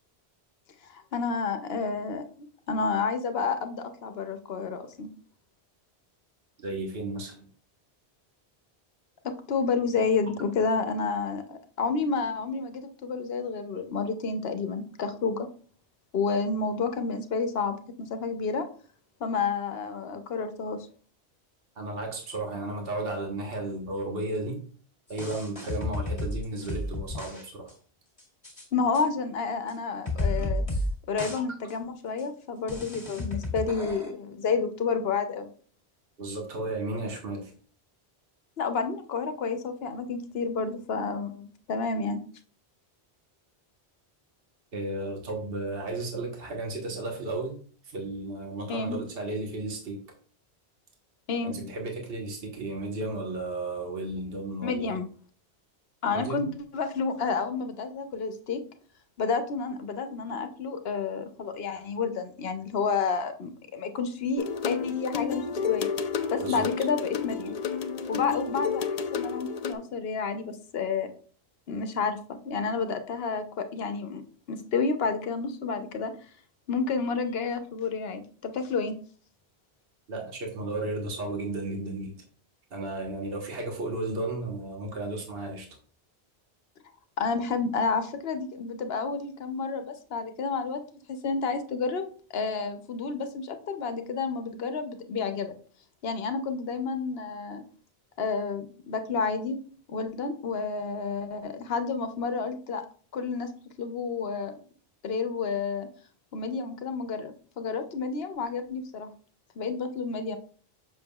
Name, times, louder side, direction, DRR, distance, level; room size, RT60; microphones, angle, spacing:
voice 1, 0.8-5.1 9.2-15.5 16.1-18.7 19.2-20.8 28.7-30.6 31.1-35.5 38.6-42.2 48.7-49.0 51.3-51.5 54.6-55.1 56.0-58.6 59.2-65.9 66.3-67.6 68.1-68.8 69.1-71.1 71.7-74.2 74.5-76.1 76.7-78.9 87.2-90.8 91.2-92.0 92.3-95.5 96.0-97.6 98.2-99.6 99.9-102.8 103.1-103.5 103.8-104.6 105.0-105.9 106.3-109.1 109.6-110.4, left 5 dB, 70° left, 8 dB, 1.0 m, -30 dB
voice 2, 6.6-7.5 21.8-24.6 25.1-27.7 36.2-37.5 44.7-47.6 47.8-50.0 51.4-54.9 56.1-56.5 66.4-66.7 80.1-82.2 82.7-85.7, right 2 dB, 65° right, 1 dB, 1.4 m, -34 dB
sound 1, 25.1-27.4 27.7-27.8 28.2-28.7 28.9-29.0 29.7-29.8 30.1-30.9 31.2-31.4 31.7-31.8 32.2-32.3 32.7-34.1, left 2 dB, 30° left, 1.8 m, -32 dB
sound 2, 64.4-69.7, left 6 dB, 50° left, 0.5 m, -31 dB
7.1 x 6.0 x 2.3 m, 0.44 s
omnidirectional pair, 1.1 m